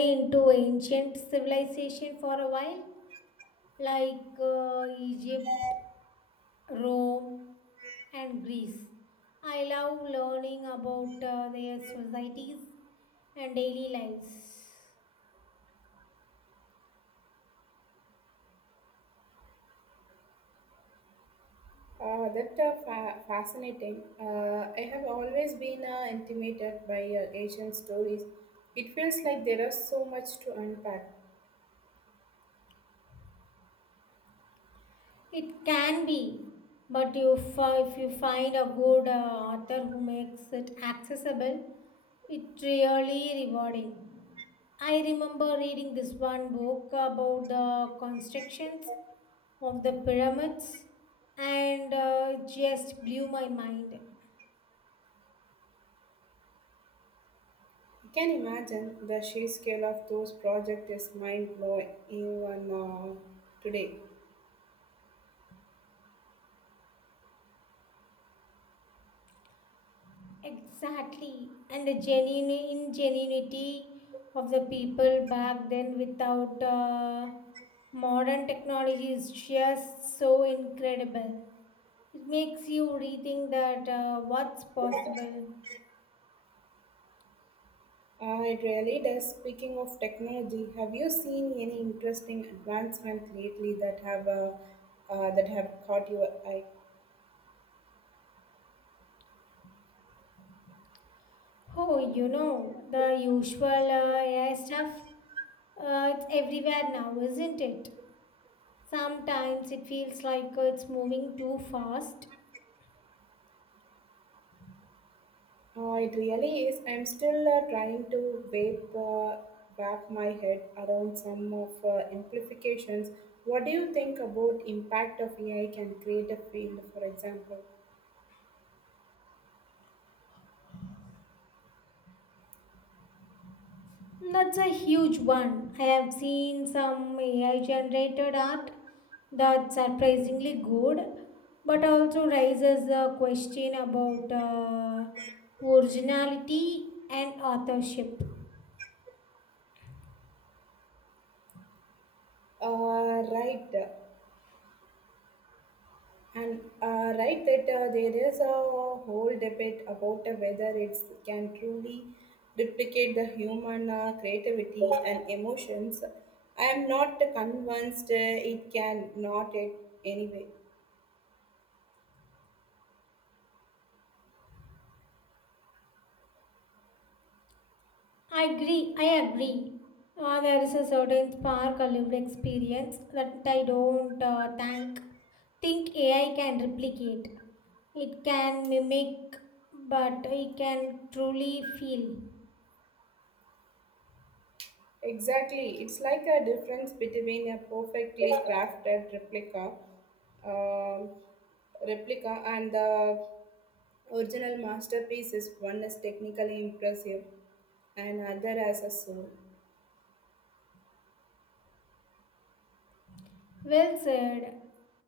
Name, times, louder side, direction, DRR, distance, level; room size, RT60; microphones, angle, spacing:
voice 1, 0.0-2.8 3.8-5.4 6.7-7.3 8.1-8.7 9.4-12.6 13.4-14.2 35.3-36.4 36.9-40.3 40.5-41.6 42.3-44.2 44.8-48.8 49.6-50.5 51.4-54.0 70.4-73.8 74.3-77.3 77.9-79.8 80.2-81.4 82.1-84.5 84.8-85.4 101.7-104.9 105.8-107.7 108.9-112.0 130.8-130.9 133.4-133.6 134.2-138.6 139.3-141.1 141.6-145.1 145.6-146.8 147.1-148.1 178.3-179.6 180.2-184.8 185.6-187.2 187.9-189.1 189.7-192.1 213.6-214.5, left 4 dB, 50° left, 9 dB, 1.0 m, -29 dB
voice 2, 5.4-5.7 7.8-8.0 11.8-12.0 22.0-28.2 28.8-31.0 48.4-48.5 48.9-49.0 58.1-63.2 63.6-63.9 77.6-77.7 78.9-79.0 84.8-85.2 85.6-85.8 88.2-94.6 95.1-96.6 103.0-103.1 105.4-105.5 115.8-119.4 119.8-123.1 123.5-127.6 145.2-145.3 152.6-153.9 156.3-160.9 161.3-162.0 162.6-166.1 166.6-169.7 170.0-170.5 184.7-184.9 191.6-191.8 194.6-194.7 195.0-199.7 200.4-201.1 201.8-203.2 204.1-207.2 208.0-209.3, right 4 dB, 35° right, 10 dB, 0.7 m, -32 dB
8.7 x 3.7 x 4.4 m, 0.90 s
supercardioid pair, 80°, 17 cm